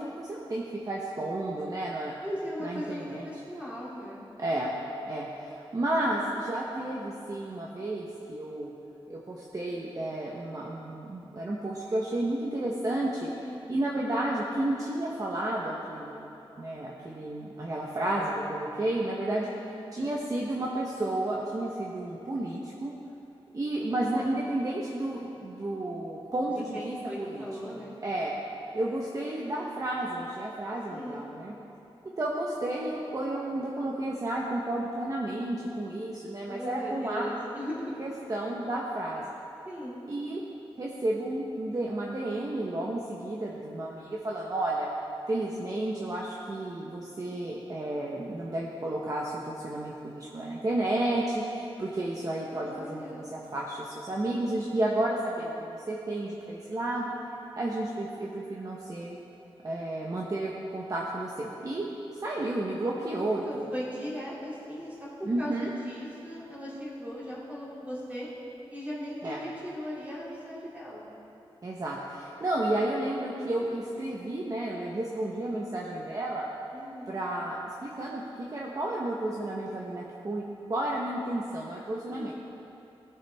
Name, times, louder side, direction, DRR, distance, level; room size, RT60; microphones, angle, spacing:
voice 1, 0.0-2.1 2.6-3.2 4.4-4.7 5.1-8.7 9.1-13.3 13.7-16.3 16.6-19.5 19.9-22.9 23.5-27.4 28.0-28.3 28.7-31.5 32.2-37.3 38.0-39.2 40.1-40.4 40.8-44.9 45.3-57.1 57.6-59.2 59.6-61.9 62.2-63.7 65.2-65.7 69.2-69.4 71.6-76.5 77.1-82.3, right 1 dB, 35° right, -3 dB, 1.0 m, -32 dB
voice 2, 2.2-4.3 13.4-13.9 19.5-19.8 26.5-27.9 30.9-31.3 36.5-37.9 39.6-40.0 52.5-53.3 62.9-68.3 68.7-71.1 76.7-77.2 82.1-82.3, equal, 15° right, -7 dB, 2.8 m, -38 dB
18.0 x 7.5 x 3.5 m, 3.0 s
wide cardioid pair, 145°, 10 cm